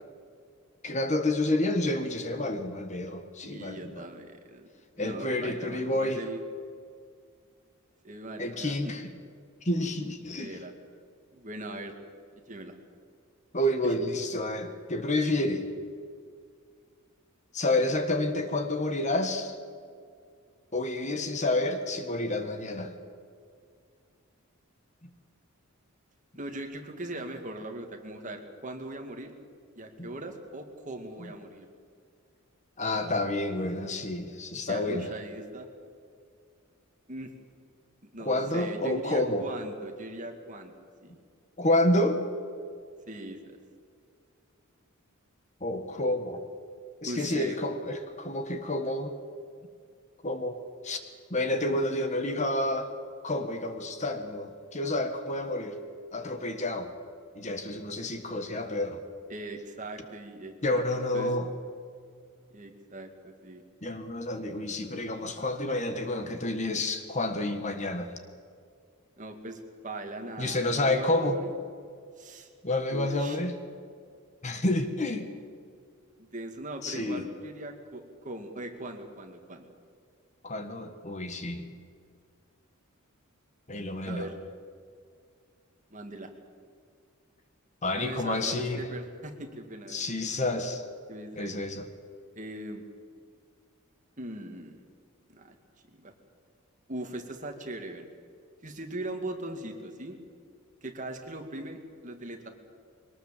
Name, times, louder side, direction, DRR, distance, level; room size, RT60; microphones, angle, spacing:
voice 1, 0.8-4.0 5.0-6.2 8.4-9.1 9.6-10.5 13.5-15.7 17.5-19.5 20.7-22.9 30.0-30.1 31.2-31.3 32.8-35.1 38.2-39.4 41.6-42.2 45.6-46.4 47.0-49.1 50.2-50.6 50.8-51.0 51.3-52.9 53.2-55.8 56.1-56.9 57.3-59.0 60.6-61.5 63.8-68.1 70.4-71.4 72.6-73.5 74.4-75.3 76.8-77.2 80.4-81.8 83.7-84.3 87.8-88.9 89.9-90.8 91.3-91.8, left 1 dB, 35° left, 8 dB, 1.5 m, -29 dB
voice 2, 3.4-4.7 5.0-6.4 8.0-8.9 10.4-10.7 11.3-11.9 12.5-12.8 13.8-13.9 26.3-29.3 29.8-31.7 34.7-35.7 37.1-37.3 38.0-41.2 43.1-43.6 47.1-47.6 59.3-60.8 61.1-61.4 62.5-63.6 69.2-71.5 72.2-72.5 72.9-73.4 76.2-79.7 84.1-84.4 85.9-86.3 87.9-90.5 91.1-91.6 92.3-92.8 94.2-94.8 95.3-95.5 96.0-96.1 96.9-98.1 98.6-100.2 100.8-102.5, right 1 dB, 35° right, 5 dB, 2.1 m, -40 dB
22.0 x 19.5 x 7.5 m, 2.2 s
head